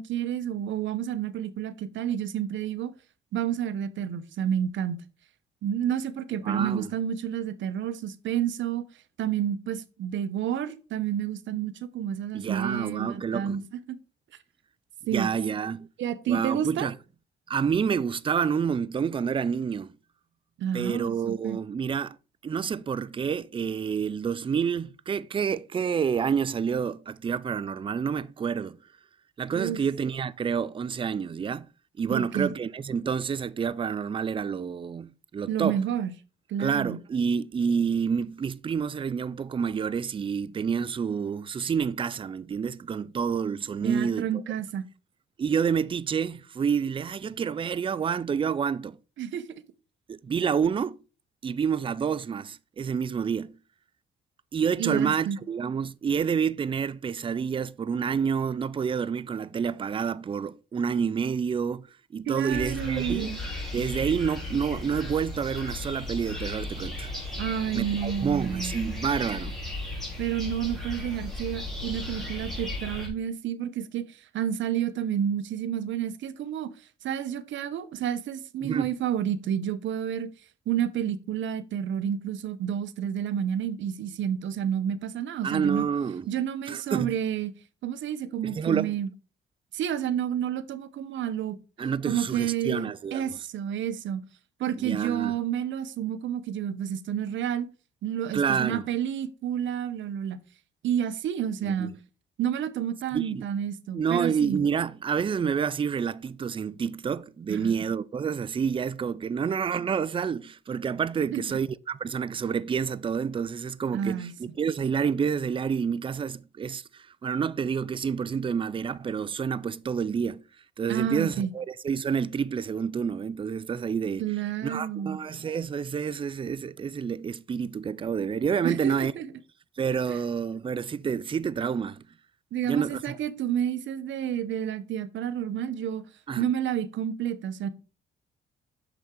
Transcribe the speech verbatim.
¿quieres? O, o vamos a ver una película, ¿qué tal? Y yo siempre digo, vamos a ver de terror, o sea, me encanta. No sé por qué, pero me Ah, gustan mucho las de terror, suspenso, también pues de gore, también me gustan mucho como esas así ya, de wow, qué loco. matanza. Ya, Sí. ya. ¿Y a ti te Wow, gusta? pucha. A mí me gustaban un montón cuando era niño, Ah, súper. pero mira, no sé por qué eh, el dos mil, ¿qué, qué, qué año salió Actividad Paranormal? No me acuerdo. La cosa es que yo Uf, tenía, creo, once años, ¿ya? Y bueno, ok. creo que en ese entonces Actividad Paranormal era lo, lo Lo top. mejor, claro. Claro, y, y mi- mis primos eran ya un poco mayores y tenían su, su cine en casa, ¿me entiendes? Con todo el sonido y Teatro en todo. casa. Y yo de metiche fui y dile, ah, yo quiero ver, yo aguanto, yo aguanto. Vi la uno y vimos la dos más ese mismo día. Y yo he hecho Y el macho, basta. digamos, y he debido tener pesadillas por un año, no podía dormir con la tele apagada por un año y medio y todo, y desde ahí, Claro. desde ahí no, no, no he vuelto a ver una sola peli de terror, te cuento. Ay, Me traumó, no. así, bárbaro. Pero no, no puedes dejar que una película te traume así, porque es que han salido también muchísimas buenas. Es que es como, ¿sabes yo qué hago? O sea, este es mi Ujú. hobby favorito y yo puedo ver una película de terror incluso dos, tres de la mañana y, y, y siento, o sea, no me pasa nada. O sea, Ah, yo no, no. yo no me sobre, ¿cómo se dice? Como que Estímulo. me, sí, o sea, no, no lo tomo como a lo, Ah, no te como que sugestionas, digamos. eso, eso, porque Ya, yo me lo asumo como que yo, pues esto no es real, lo- esto es una claro. película, bla, bla, bla. Y así, o sea, no me lo tomo tan, Sí, tan esto, no, pero y sí. mira, a veces me veo así relatitos en TikTok de miedo, cosas así, ya es como que no, no, no, no, sal, porque aparte de que soy una persona que sobrepiensa todo, entonces es como que Ah, sí. empiezas a hilar, empiezas a hilar y mi casa es, es, bueno, no te digo que es cien por ciento de madera, pero suena pues todo el día. Entonces Ah, ok. empiezas a ver eso y suena el triple según tú, ¿no? Entonces estás ahí de, no, Claro. no, es eso, es eso, es, es, es el espíritu que acabo de ver. Y obviamente no es, pero, pero sí te, sí te trauma. Yo no, Digamos, o esa sea, que tú me dices de, de la actividad paranormal, yo no ajá. me la vi completa, o sea,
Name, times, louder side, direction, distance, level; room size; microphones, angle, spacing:
voice 1, 0.0-2.9 3.3-5.0 5.6-8.9 9.2-13.6 13.9-14.0 15.1-15.3 16.0-16.9 20.6-21.6 29.6-29.8 32.1-32.5 35.5-36.1 36.5-37.0 43.8-44.8 49.2-49.4 54.8-55.4 62.3-63.4 67.4-68.7 70.2-76.7 77.0-80.3 80.7-85.9 86.3-87.5 87.8-89.1 89.7-91.6 92.1-94.2 94.6-97.7 98.0-100.4 100.8-101.9 102.4-104.6 107.5-107.8 111.3-111.4 113.9-114.3 120.9-121.5 124.2-125.2 128.6-129.3 132.5-136.0 136.4-137.7, right 9 dB, 70° right, 0.8 m, -30 dB
voice 2, 6.4-6.9 12.3-13.6 15.0-15.9 16.3-16.9 17.5-19.9 20.7-22.2 22.4-28.8 29.4-31.7 32.0-35.8 36.6-44.4 45.4-49.0 50.1-51.0 51.4-53.5 54.5-63.3 63.7-67.1 67.7-69.6 78.6-78.9 85.4-86.3 86.7-87.1 88.4-88.9 91.8-93.3 94.8-95.3 98.3-98.8 101.6-101.9 103.1-103.5 103.9-120.4 120.8-124.2 124.6-129.1 129.8-132.0 132.7-133.2 136.3-136.5, right 6 dB, 25° right, 0.4 m, -28 dB
sound 1, 62.5-73.1, left 2 dB, ahead, 3.6 m, -35 dB
6.9 x 5.9 x 3.7 m
cardioid pair, 90°, 20 cm